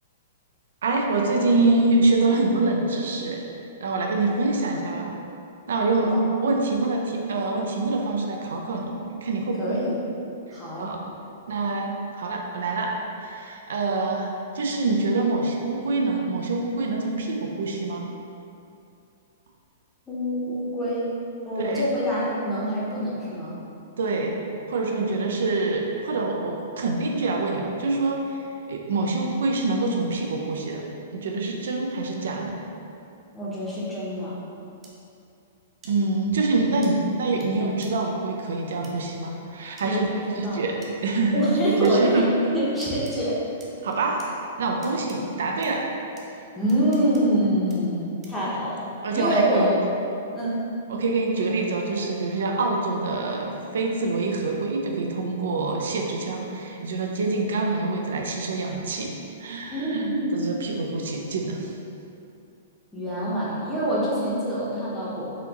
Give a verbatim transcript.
哎，我最近学到了很多冷知识，让我来跟你分享一下吧。那我用方问题目的题，呃，问题目的方式来考考你，看你会不会。可以，好，好，那好了，我来了。呃，就是你觉得某些乌龟能，某些乌龟能从屁股呼吸吗？乌乌龟，我我就对，回答能还是不能是吗？对，或者说你觉得是，或者我我肯定这样问你吧，就是说，呃某些乌龟是能够从屁股呼吸的，你觉得是真还是假呢？我觉得是真的。嗯，就是你，那你那有你有知道乌龟可以这样呼吸吗？还是我不知道，直觉？我我是直觉？凭直觉。好吧，那我恭喜你答对了，嗯，太好了，而且因为我，我可以给你，嗯，我可以给你举个例子哦，就是比如说像澳洲的非自维和龟就可以通过泄殖腔，也就是说接近肛门的位置来吸收氧气，这是屁股呼吸技能。原来，因为我之前就有看到过。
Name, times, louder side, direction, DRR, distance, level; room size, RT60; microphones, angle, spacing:
voice 1, 0.8-3.4 3.8-5.2 5.7-6.2 6.4-8.9 9.2-9.8 10.8-11.0 11.5-12.9 13.2-18.0 21.6-21.9 24.0-24.4 24.7-28.4 28.7-30.8 31.1-32.6 35.8-40.1 40.4-40.7 41.0-42.3 43.8-44.2 44.6-45.9 49.0-49.8 50.9-59.1 59.4-61.7, right 3 dB, 80° right, 1 dB, 0.4 m, -25 dB
voice 2, 9.6-10.0 10.5-10.9 20.1-21.1 21.5-23.5 25.0-25.3 33.3-34.3 39.8-40.6 41.3-42.2 42.5-43.4 46.6-48.8 49.1-49.7 50.4-50.6 59.7-60.2 62.9-65.3, equal, 5° left, -9 dB, 0.7 m, -26 dB
sound 1, 34.8-34.9 35.8-35.9 36.8-36.9 37.4-37.5 37.8-37.9 38.8-38.9 39.8-39.9 40.8-40.9 41.8-42.0 42.8-43.1 43.6-44.3 44.8-45.2 45.6-45.7 46.2-46.3 46.7-47.2 47.7-47.8 48.2-48.5, right 3 dB, 20° right, 0.4 m, -48 dB
4.2 x 2.5 x 2.8 m, 2.6 s
hypercardioid pair, 160°, 0 cm